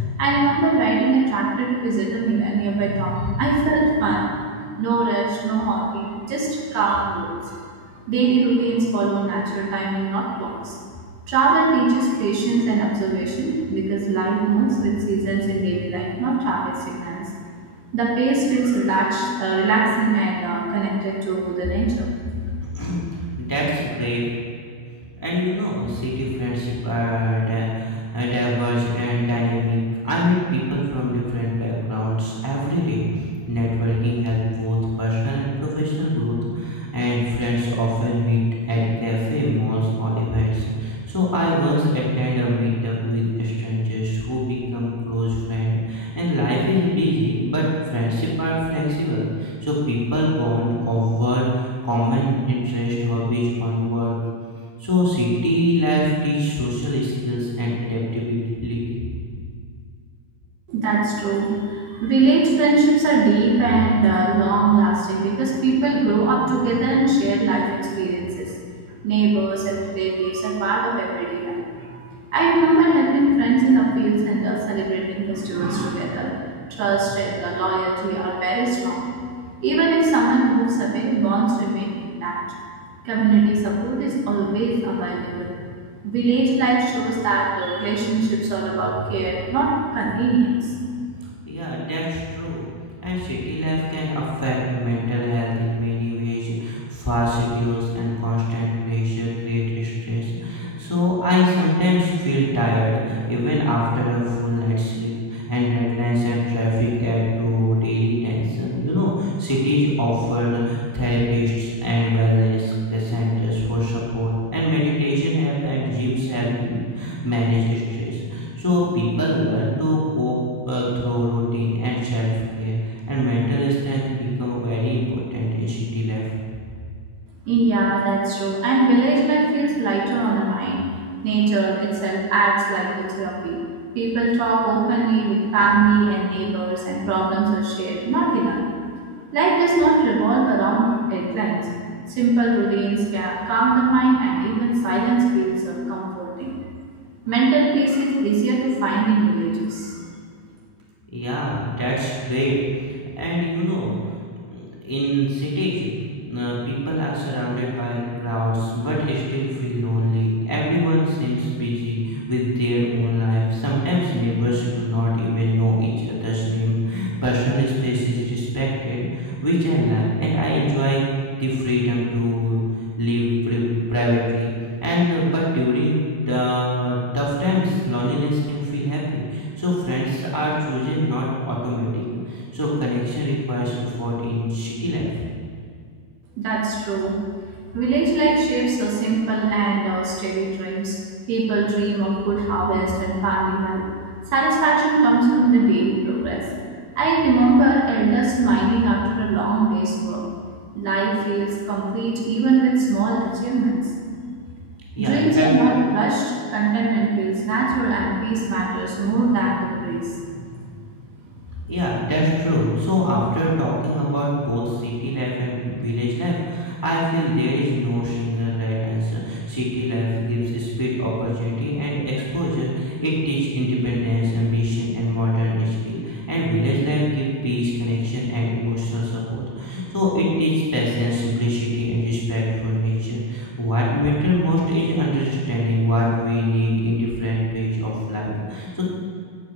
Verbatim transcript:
I remember riding a tractor to visit a ne- a nearby town. I felt fun. No rush, no honking, just calm roads. Daily routines follow natural timing, not clocks. Travel teaches patience and observation because life moves with seasons in daily life, not traffic signals. The pace feels relaxed, uh, relaxing and uh, connected to the nature. That's great. And you know, city friendship are di- uh, diverse and dynamic. I meet people from different backgrounds every day. Networking help both personal and professional growth, and friends often meet at cafe, malls, or events. So I once attend a meetup with strangers who become close friend. And life is busy, but friendship are flexible. So people bond over common interest, hobbies, or work. So city life teach social skills and adaptability. That's true. Village friendships are deep and uh, long lasting because people grow up together and share life experiences. Neighbors and relatives are part of everyday life. I remember helping friends in the fields and uh, celebrating festivals together. Trust and uh, loyalty are very strong. Even if someone moves away, bonds remain intact. Community support is always available. Village life shows that uh, relationships are about care, not convenience. Yeah, that's true. And city life can affect mental health in many ways. Fast schedules and constant pressure create stress. So I sometimes feel tired even after a full night's sleep. And deadlines and traffic add to daily tension. You know, cities offer therapists and wellness centers for support. And meditation app and gyms help m- manage stress. So people learn to cope uh, through routine and self care, and mental strength become very important in city life. Yeah, that's true. And village life feels lighter on the mind. Nature itself acts like a therapy. People talk openly with family and neighbors, and problems are shared, not denied. Life does not revolve around deadlines. Simple routines can calm the mind, and even silence feels uh, comforting. Mental peace is easier to find in villages. Yeah, that's great. And you know, in cities, uh, people are surrounded by crowds but still feel lonely. Everyone seems busy with their own life. Sometimes neighbors do not even know each other's name. Personal space is respected, which I like, and I enjoy the freedom to live pri- privately. And uh, but during the tough times, loneliness can feel happy. So friends are chosen, not automatic. So connection requires effort in city life. That's true. Village life shapes a simple and uh, steady dreams. People dream of good harvest and family help. Satisfaction comes from the daily progress. I remember elders smiling after a long day's work. Life feels complete even with small achievements. Yeah, Dreams are not rushed, contentment feels natural, and peace matters more than the praise. Yeah, that's true. So, after talking about both city life and village life, I feel there is no single right answer. City life gives speed, opportunity, and exposure. It teaches independence, ambition, and modern skill. And village life gives peace, connection, and emotional support. So, it teaches patience, simplicity, and respect for nature. What matters most is understanding what we need in different phase of life. So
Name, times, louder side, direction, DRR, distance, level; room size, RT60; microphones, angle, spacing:
voice 1, 0.0-4.3 4.8-7.6 8.1-10.8 11.3-17.3 17.9-22.1 60.7-68.5 69.0-72.0 72.3-76.4 76.8-79.1 79.6-82.5 83.0-85.6 86.0-90.7 127.5-130.8 131.2-133.6 134.0-138.7 139.3-141.6 142.0-146.6 147.3-149.9 186.4-187.2 187.7-191.0 191.3-193.9 194.3-196.5 197.0-200.2 200.8-203.8 205.0-210.7 211.6-211.7, right 3 dB, 90° right, -3 dB, 3.6 m, -20 dB
voice 2, 22.7-24.2 25.2-29.8 30.0-38.4 38.6-54.1 54.8-59.0 91.4-92.7 93.0-120.4 120.7-122.3 122.6-126.3 151.1-154.2 154.5-155.9 156.2-176.0 176.3-185.1 204.9-205.5 211.7-238.8, equal, 20° left, -4 dB, 0.5 m, -23 dB
9.3 x 7.5 x 8.7 m, 2.1 s
omnidirectional pair, 4.5 m